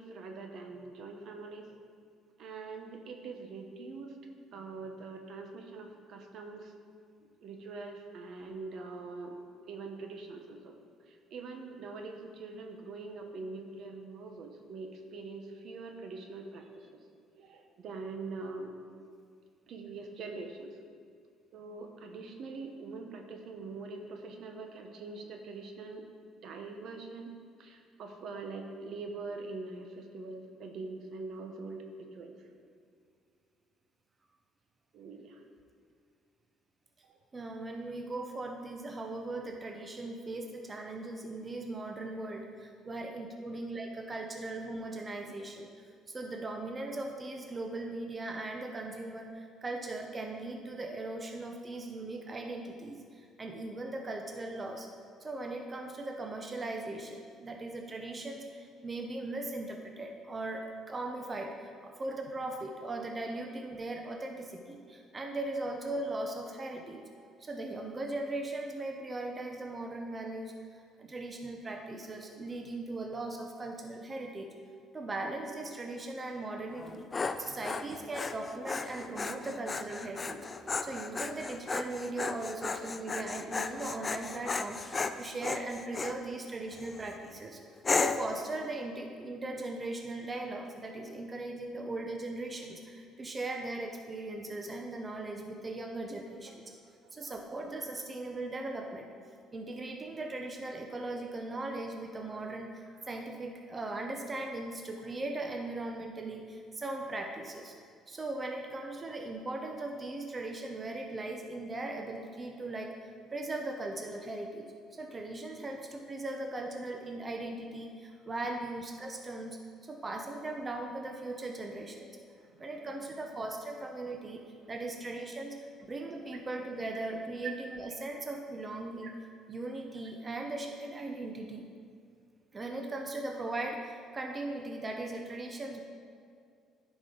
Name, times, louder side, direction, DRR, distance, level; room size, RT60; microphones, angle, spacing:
voice 1, 0.0-1.7 2.4-4.1 4.5-6.7 7.4-10.7 11.1-16.9 17.3-18.7 19.7-20.8 21.5-26.0 26.4-27.3 27.6-32.4 34.9-35.4 37.1-37.2 96.5-97.4 122.4-122.9 126.3-126.4 127.4-127.5, right 3 dB, 60° right, 4 dB, 0.9 m, -43 dB
voice 2, 37.3-54.9 55.2-67.0 67.4-74.5 74.9-80.4 80.8-87.6 87.9-96.7 97.1-99.1 99.5-107.8 108.1-122.2 122.6-124.4 124.7-129.1 129.5-131.7 132.5-135.8, right 2 dB, 25° right, 3 dB, 0.7 m, -39 dB
Dog, 76.7-86.2 86.7-87.1 87.8-88.4, left 4 dB, 30° left, 0.4 m, -35 dB
10.0 x 5.1 x 3.8 m, 2.3 s
cardioid pair, 95°, 0 cm